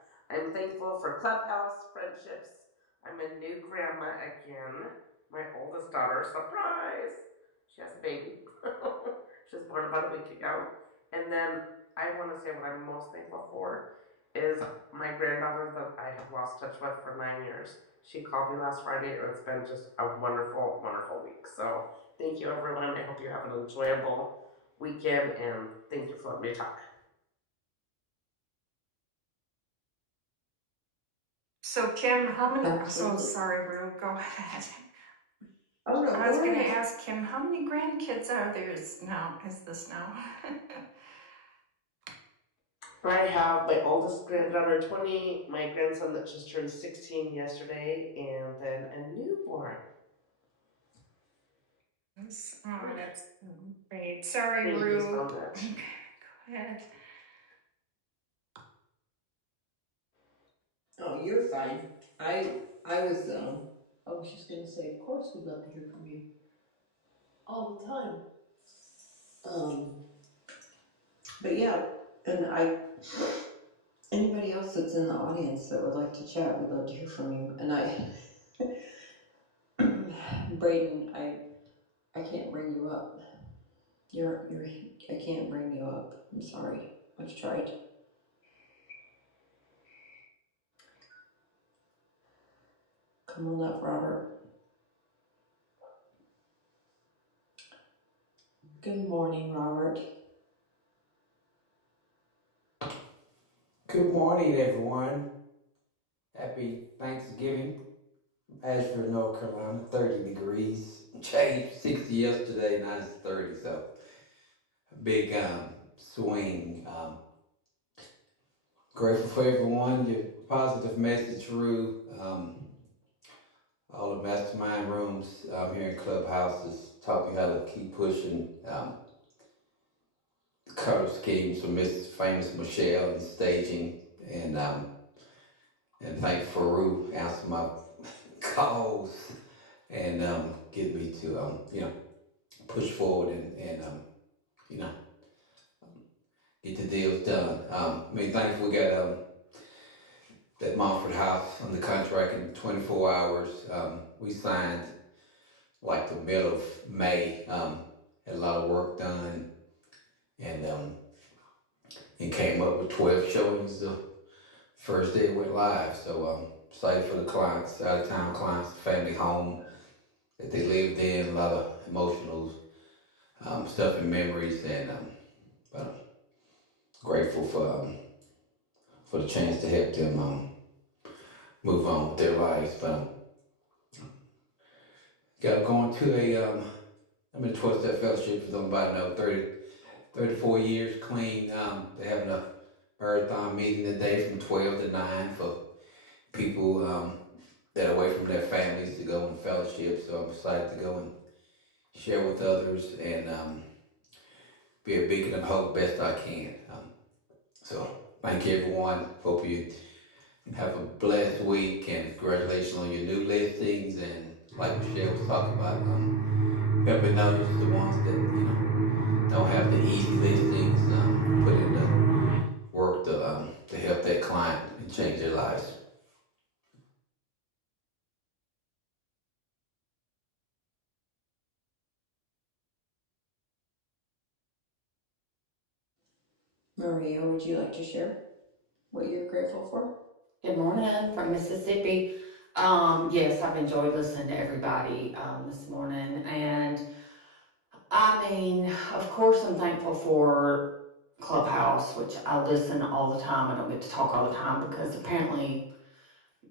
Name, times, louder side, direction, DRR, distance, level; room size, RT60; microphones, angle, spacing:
voice 1, 0.3-2.4 3.0-4.9 5.3-7.1 7.8-10.6 11.1-11.6 12.0-13.8 14.3-14.7 14.9-17.7 18.0-21.8 22.2-24.2 24.8-26.9 43.0-49.8 52.8-53.0 54.6-55.7 89.9-90.2, left 3 dB, 65° left, -2 dB, 0.8 m, -33 dB
voice 2, 31.6-35.1 36.1-41.5 52.2-53.1 53.4-55.2 55.5-57.4, right 4 dB, 85° right, 2 dB, 1.0 m, -33 dB
voice 3, 32.6-33.3 35.9-36.7 61.0-61.8 62.2-62.6 62.8-63.6 64.1-66.2 67.5-68.2 69.4-70.0 71.2-71.9 72.2-73.5 74.1-78.3 78.6-79.1 79.8-81.4 82.1-83.5 84.1-86.0 86.3-86.8 87.2-87.7 91.1-91.2 93.3-94.2 98.6-100.1 236.8-238.2 238.9-240.0, left 1 dB, 30° right, -4 dB, 0.7 m, -32 dB
voice 4, 103.9-105.2 106.3-107.7 108.6-113.8 114.0-114.2 114.9-115.7 116.0-117.1 118.9-122.7 123.9-128.9 130.8-133.9 134.2-134.8 136.0-137.7 138.0-141.9 142.7-144.0 144.7-144.9 145.8-146.0 146.6-149.2 149.5-150.2 150.6-154.9 155.8-157.8 158.3-159.4 160.4-160.9 162.2-164.0 164.3-166.4 166.7-169.8 170.4-172.5 173.4-175.2 175.7-175.9 177.0-178.0 179.1-180.5 181.0-183.0 183.9-184.1 184.9-185.0 185.4-186.8 187.3-189.4 189.7-192.4 193.0-195.5 195.9-197.5 197.7-201.1 201.9-203.6 204.2-204.5 204.8-206.9 207.6-207.9 208.2-214.3 214.6-216.1 216.8-218.6 219.3-222.4 222.7-225.7, equal, 45° left, -7 dB, 0.5 m, -30 dB
sound 1, 214.5-222.4, right 4 dB, 15° right, 0.3 m, -26 dB
voice 5, 240.4-247.1 247.9-250.6 251.2-255.6, equal, 60° right, -4 dB, 1.0 m, -27 dB
2.7 x 2.0 x 3.0 m, 0.78 s
omnidirectional pair, 1.3 m